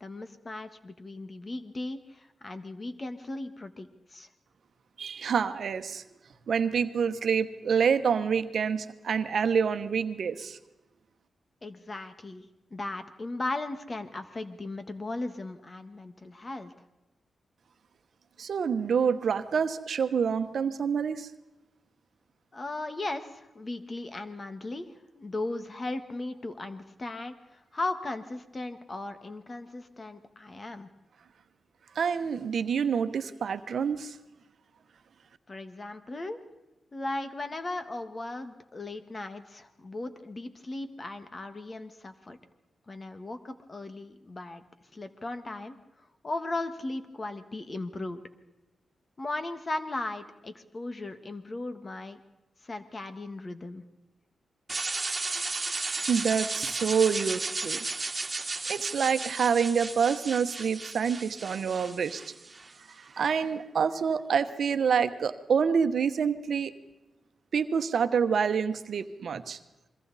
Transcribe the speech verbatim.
the mismatch between the weekday and the weekend sleep routines. Ha, yes. When people sleep late on weekends and early on weekdays. Exactly. That imbalance can affect the metabolism and mental health. So, do trackers show long term summaries? Uh, yes, weekly and monthly. Those help me to understand how consistent or inconsistent I am. And did you notice patterns? For example, like whenever I worked late nights, both deep sleep and R E M suffered. When I woke up early but slept on time, overall sleep quality improved. Morning sunlight exposure improved my circadian rhythm. That's so useful. It's like having a personal sleep scientist on your wrist. And also, I feel like only recently people started valuing sleep much.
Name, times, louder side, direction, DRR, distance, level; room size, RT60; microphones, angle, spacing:
voice 1, 0.0-4.3 11.6-16.7 22.5-30.9 35.5-36.4 36.9-42.4 42.9-44.6 44.9-45.8 46.2-48.2 49.2-52.2 52.6-53.8, left 2 dB, 35° left, 9 dB, 1.7 m, -37 dB
voice 2, 5.0-6.0 6.5-10.6 18.4-21.3 31.9-34.2 56.1-57.8 58.7-62.3 63.0-66.7 67.5-69.6, right 6 dB, 70° right, 10 dB, 1.0 m, -27 dB
sound 1, 54.7-62.7, right 3 dB, 30° right, 2.3 m, -34 dB
28.5 x 22.5 x 4.2 m, 1.0 s
cardioid pair, 75°, 0 cm